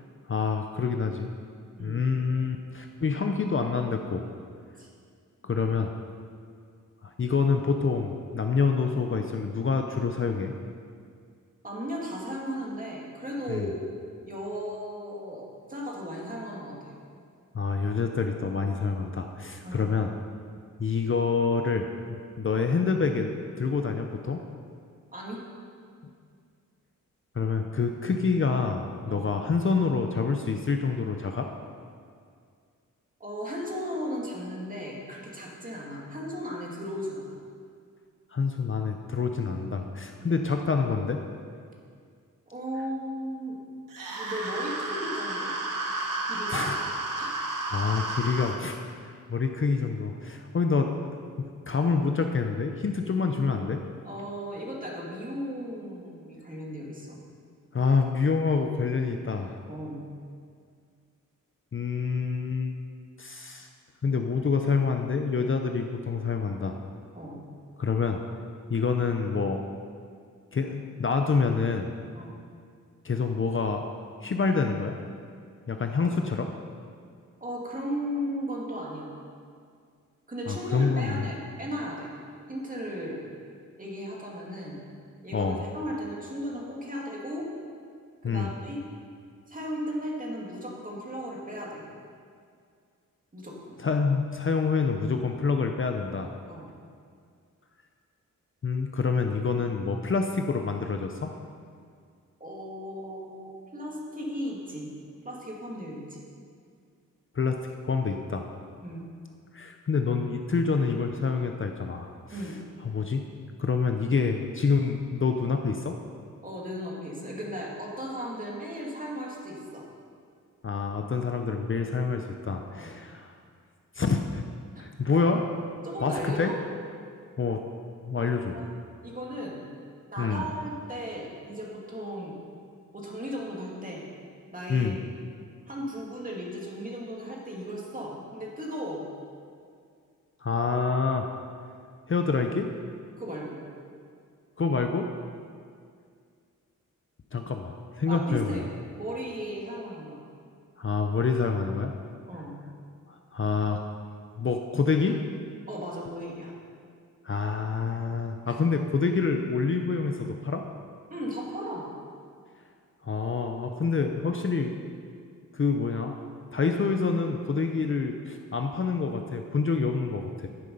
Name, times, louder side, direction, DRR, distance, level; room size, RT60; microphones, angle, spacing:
voice 1, 0.3-1.3 1.8-4.2 5.4-5.9 7.0-10.5 13.5-13.7 17.5-20.1 20.8-21.8 22.1-24.4 27.3-31.5 38.3-41.2 46.0-46.1 46.5-46.7 47.7-50.9 51.4-53.8 57.7-59.6 61.7-62.7 63.2-63.7 64.0-66.8 67.8-68.2 68.7-69.6 70.5-71.9 73.0-73.8 74.2-74.9 75.7-76.5 80.5-81.3 85.3-85.6 88.2-88.5 93.8-96.3 98.6-101.3 107.3-107.6 107.8-108.5 109.5-112.4 112.8-113.3 113.6-116.0 120.6-123.3 123.9-124.4 124.8-125.5 126.0-126.5 127.4-127.6 128.0-128.7 130.2-130.4 134.7-135.0 140.4-141.3 142.1-142.7 144.6-145.1 147.3-148.6 150.8-151.9 153.1-153.8 154.4-155.2 157.2-160.6 163.0-164.7 165.5-166.1 166.5-170.5, left 5 dB, 40° left, 4 dB, 0.7 m, -27 dB
voice 2, 11.6-13.8 14.3-17.0 19.6-19.9 25.1-25.4 29.1-29.3 33.2-37.4 40.2-40.4 42.5-43.6 44.2-45.5 46.3-46.7 47.2-47.3 54.0-57.2 59.7-60.0 67.1-67.4 72.1-72.3 77.4-79.1 80.3-82.1 82.5-83.2 83.8-84.8 85.2-87.5 88.2-88.8 89.5-91.8 93.3-93.8 96.5-96.7 102.4-104.9 105.2-106.2 108.8-109.1 112.3-112.6 116.4-119.8 122.8-122.9 124.7-124.9 125.8-126.6 128.5-128.7 129.0-129.6 130.1-132.4 132.9-134.0 134.5-135.1 135.7-139.0 143.2-143.6 148.1-148.6 149.0-150.2 152.3-152.5 155.7-156.5 158.5-158.6 161.1-161.9, equal, 25° right, -3 dB, 2.3 m, -36 dB
sound 1, 43.9-48.5, right 2 dB, 90° right, 1.6 m, -32 dB
11.0 x 9.8 x 5.5 m, 2.2 s
wide cardioid pair, 140°, 32 cm